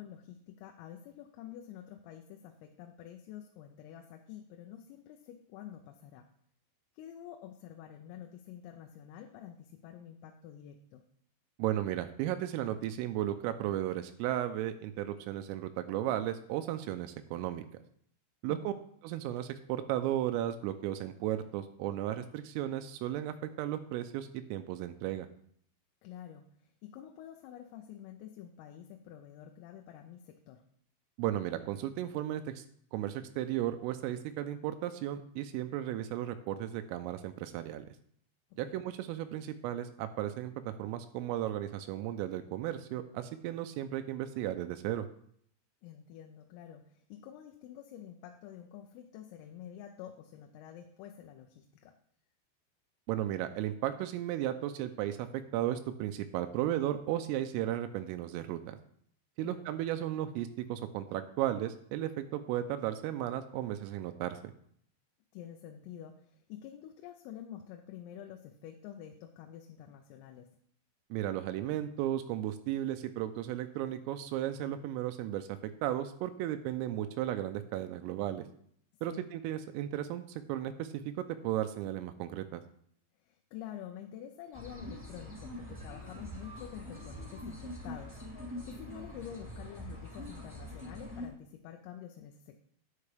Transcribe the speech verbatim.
Logística, a veces los cambios en otros países afectan precios o entregas aquí, pero no siempre sé cuándo pasará. ¿Qué debo observar en una noticia internacional para anticipar un impacto directo? Bueno, mira, fíjate si la noticia involucra proveedores clave, interrupciones en rutas globales o sanciones económicas. Los conflictos en zonas exportadoras, bloqueos en puertos o nuevas restricciones suelen afectar los precios y tiempos de entrega. Claro. ¿Y cómo puedo saber fácilmente si un país es proveedor clave para mi sector? Bueno, mira, consulta informes de ex- comercio exterior o estadísticas de importación y siempre revisa los reportes de cámaras empresariales, ya Ok. que muchos socios principales aparecen en plataformas como la Organización Mundial del Comercio, así que no siempre hay que investigar desde cero. Entiendo, claro. ¿Y cómo distingo si el impacto de un conflicto será inmediato o se notará después en la logística? Bueno, mira, el impacto es inmediato si el país afectado es tu principal proveedor o si hay cierres repentinos de rutas. Si los cambios ya son logísticos o contractuales, el efecto puede tardar semanas o meses en notarse. Tiene sentido. ¿Y qué industrias suelen mostrar primero los efectos de estos cambios internacionales? Mira, los alimentos, combustibles y productos electrónicos suelen ser los primeros en verse afectados porque dependen mucho de las grandes cadenas globales. Pero si Sí. te interesa, interesa un sector en específico, te puedo dar señales más concretas. Claro, me interesa el área de electrónicos porque trabajamos mucho con componentes importados. ¿Qué señales debo buscar en las noticias internacionales para anticipar cambios en ese sector?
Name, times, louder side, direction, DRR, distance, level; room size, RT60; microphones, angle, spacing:
voice 1, 0.0-6.3 7.0-11.0 18.5-18.7 26.0-26.5 26.8-30.6 38.6-38.7 45.8-51.9 59.4-59.6 65.3-70.5 79.1-79.2 83.2-92.6, left 10 dB, 90° left, 5 dB, 3.4 m, -48 dB
voice 2, 11.6-17.6 18.4-18.7 19.0-25.3 31.2-32.6 32.9-37.9 38.6-45.1 53.1-58.8 59.4-64.4 71.1-78.4 79.0-82.6, right 12 dB, 90° right, 8 dB, 3.2 m, -35 dB
sound 1, 84.5-91.3, left 1 dB, 5° right, 1.2 m, -44 dB
9.7 x 9.3 x 3.4 m, 0.65 s
omnidirectional pair, 5.8 m